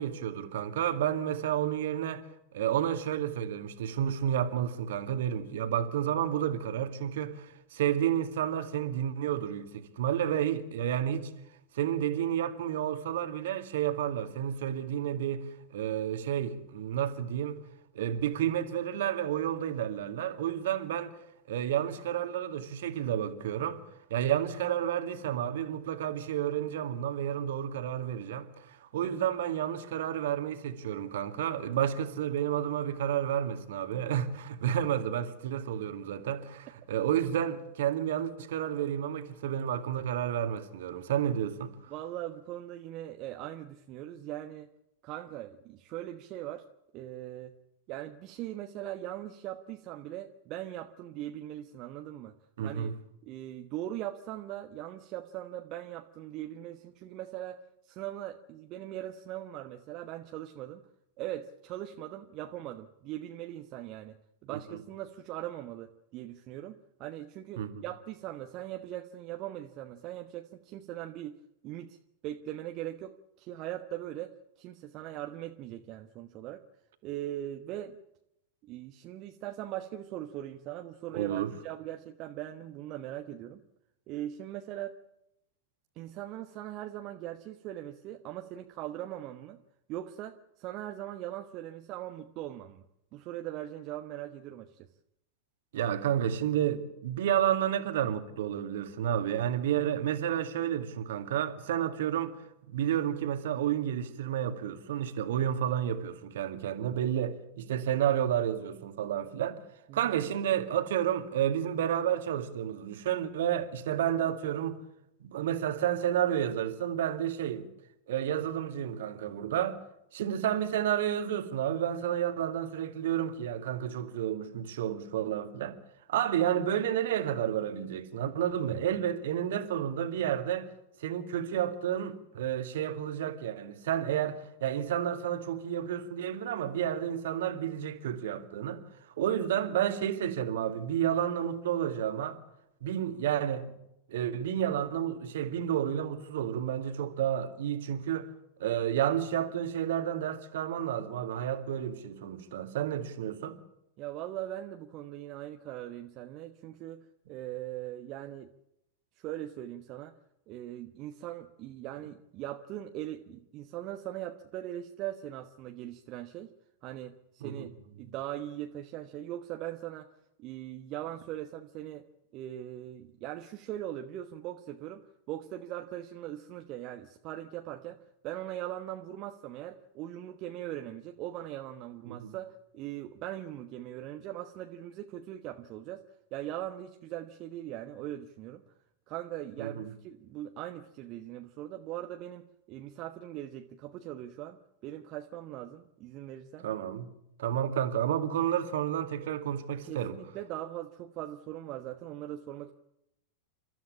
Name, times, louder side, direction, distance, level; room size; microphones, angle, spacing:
voice 1, 0.0-2.3 2.5-11.3 11.7-17.6 17.9-21.1 21.5-23.8 24.1-41.9 52.6-52.9 64.5-64.8 67.6-67.8 81.1-81.5 95.7-102.4 102.7-109.6 109.9-114.8 115.2-117.7 118.1-119.8 120.1-125.8 126.1-130.7 131.0-138.8 139.2-142.4 142.8-143.7 144.1-148.3 148.6-153.6 167.4-167.7 182.1-182.3 189.6-189.9 196.6-197.1 197.4-200.2, right 10 dB, 55° right, 2.1 m, -31 dB
voice 2, 29.0-29.3 41.9-44.7 45.0-46.6 46.9-47.5 47.9-52.3 52.6-52.9 53.2-57.6 57.9-60.8 61.2-64.1 64.4-66.7 67.0-71.4 71.6-72.0 72.2-73.1 73.4-74.3 74.6-76.6 77.0-78.0 78.6-83.6 84.1-84.9 86.0-89.6 89.9-92.8 93.1-94.9 109.9-110.0 154.0-158.5 159.2-160.1 160.5-166.5 166.8-167.7 168.0-170.1 170.4-172.0 172.3-178.0 178.2-186.0 186.3-188.6 189.1-194.6 194.8-196.7 199.8-202.7, right 13 dB, 40° right, 1.2 m, -40 dB
30.0 x 13.5 x 8.7 m
figure-of-eight pair, 90°, 0 cm